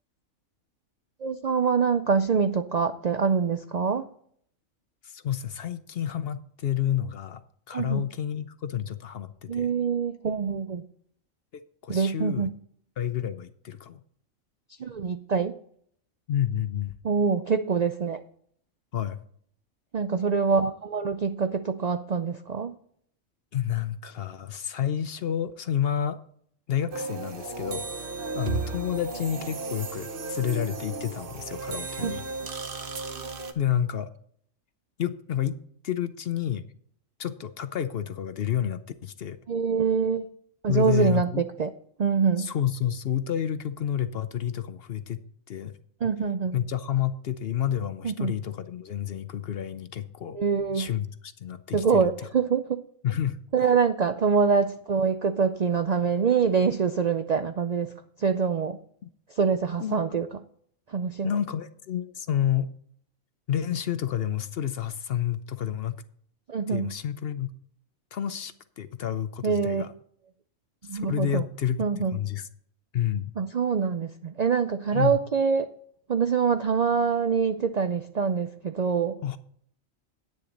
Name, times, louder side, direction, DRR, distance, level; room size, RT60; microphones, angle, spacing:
voice 1, 1.2-4.0 7.7-8.0 9.5-10.8 11.9-12.5 14.8-15.5 17.0-18.2 19.9-22.7 28.2-28.3 32.0-32.1 39.5-40.3 40.6-41.7 42.0-42.5 46.0-46.6 48.0-48.3 50.3-50.9 51.7-52.8 53.5-57.9 58.2-58.8 59.4-60.3 60.9-61.3 66.5-66.9 69.4-69.8 70.9-71.5 71.8-72.2 73.4-75.7 76.1-79.1, right 5 dB, 90° right, 9 dB, 0.3 m, -25 dB
voice 2, 5.0-7.4 7.7-9.7 11.8-12.5 13.0-14.0 16.3-17.0 18.9-19.2 23.5-26.2 26.7-28.1 28.3-32.2 33.5-34.1 35.0-35.6 35.8-36.6 37.2-39.4 40.7-41.4 42.4-45.8 46.5-50.4 50.7-52.3 53.0-53.7 59.0-59.1 59.8-60.2 61.2-62.7 63.5-66.0 66.7-67.5 68.1-69.9 70.9-72.5 72.9-73.3 74.9-75.2 79.2-79.4, left 10 dB, 55° left, 12 dB, 0.7 m, -30 dB
sound 1, 26.9-33.5, right 4 dB, 45° right, 1.1 m, -35 dB
10.0 x 9.4 x 3.9 m, 0.62 s
omnidirectional pair, 1.4 m